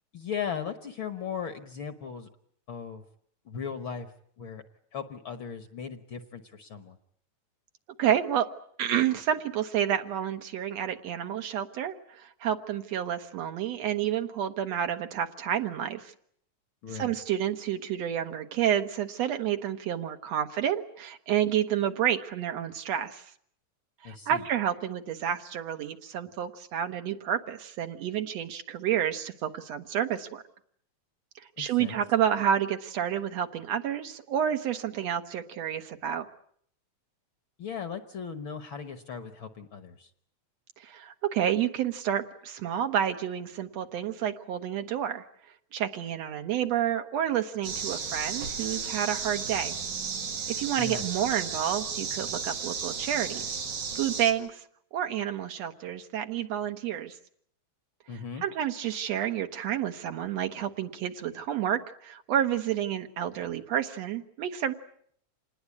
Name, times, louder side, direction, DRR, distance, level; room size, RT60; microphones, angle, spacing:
voice 1, 0.1-2.3 2.7-3.0 3.4-4.1 4.4-4.6 4.9-7.0 16.8-17.2 24.0-24.4 31.6-32.0 37.6-40.1 50.8-51.0 58.1-58.4, left 7 dB, 55° left, 9 dB, 1.6 m, -37 dB
voice 2, 8.0-8.5 8.8-16.1 16.9-23.2 24.0-30.4 31.6-36.3 40.8-45.2 45.7-49.8 50.5-53.5 54.0-54.6 54.9-57.2 58.4-64.7, right 10 dB, 65° right, 7 dB, 2.2 m, -29 dB
sound 1, 47.6-54.3, right 6 dB, 85° right, 3.5 m, -34 dB
27.0 x 20.0 x 8.5 m, 0.66 s
omnidirectional pair, 3.3 m